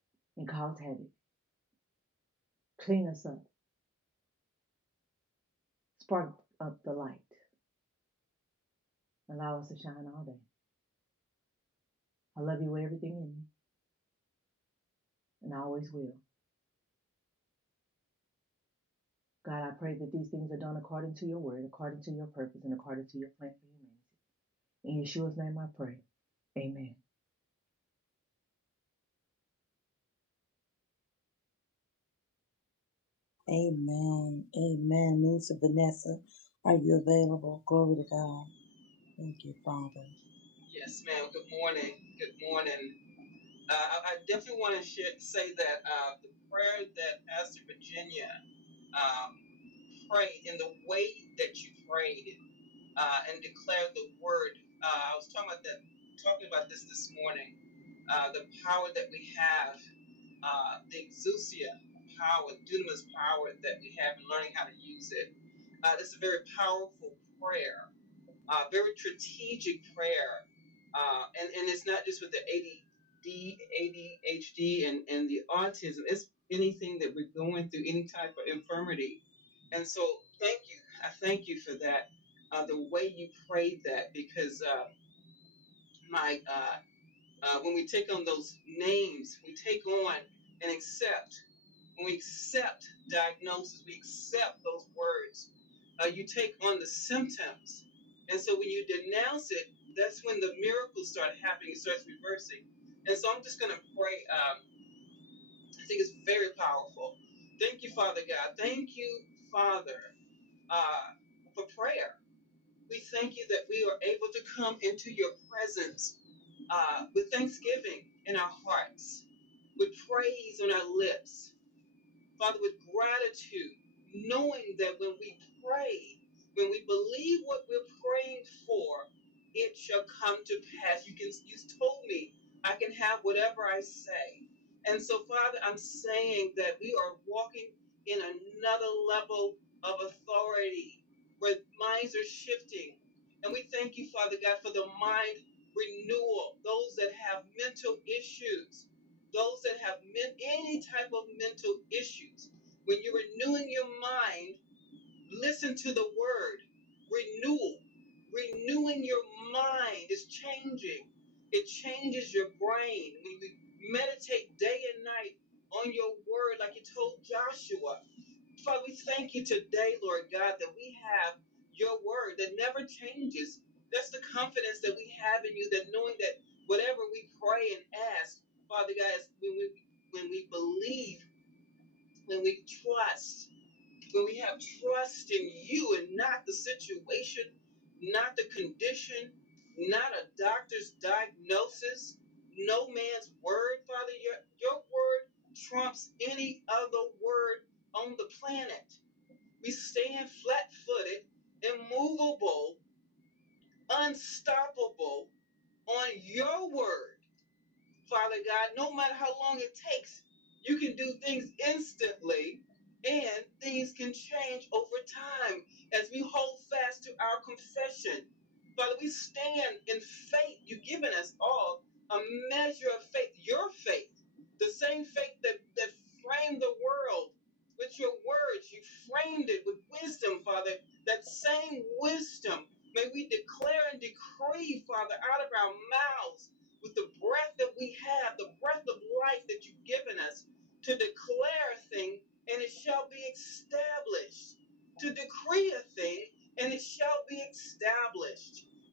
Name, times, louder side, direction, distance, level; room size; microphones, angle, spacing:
voice 1, 0.4-1.1 2.8-3.4 6.1-6.3 6.6-7.2 9.3-10.4 12.4-13.4 15.4-16.1 19.4-23.5 24.8-26.0 26.6-26.9, right 1 dB, 5° right, 0.6 m, -38 dB
voice 2, 33.5-36.2 36.6-38.5 39.2-40.1, left 5 dB, 60° left, 0.4 m, -29 dB
voice 3, 40.7-46.1 46.5-48.4 48.8-54.5 54.8-55.8 56.2-59.9 60.2-67.1 67.4-67.8 68.4-70.4 70.9-72.8 73.2-76.2 76.5-79.2 79.7-82.0 82.5-84.9 86.0-86.8 87.4-90.2 90.6-91.4 92.0-95.4 96.0-97.8 98.3-102.6 102.8-104.6 105.2-107.1 107.6-109.2 109.5-110.1 110.7-111.1 111.6-112.1 112.9-116.1 116.6-119.2 119.8-121.5 122.4-123.7 124.1-125.3 125.6-126.1 126.6-129.0 129.5-132.3 132.6-134.4 134.8-137.7 138.1-139.5 139.8-140.9 141.4-142.9 143.4-145.3 145.8-148.8 149.3-152.5 152.9-154.5 155.1-156.6 157.1-157.8 158.3-161.0 161.5-163.5 163.8-165.3 165.7-168.0 168.6-171.3 171.7-173.6 173.9-176.3 176.7-178.3 178.7-179.7 180.1-181.2 182.3-183.4 183.9-187.5 188.0-189.3 189.7-192.1 192.6-195.2 195.6-197.6 197.9-198.8 199.6-201.2 201.6-202.7 203.9-205.2 205.9-207.1 208.1-210.2 210.6-212.6 213.0-215.6 215.9-218.2 218.8-221.7 222.1-224.0 224.6-225.9 226.2-227.3 227.8-230.8 231.1-232.6 232.9-236.4 237.0-240.3 240.8-242.2 242.5-244.5 245.0-246.3 246.6-248.6, left 2 dB, 35° left, 0.9 m, -34 dB
2.8 x 2.2 x 3.2 m
head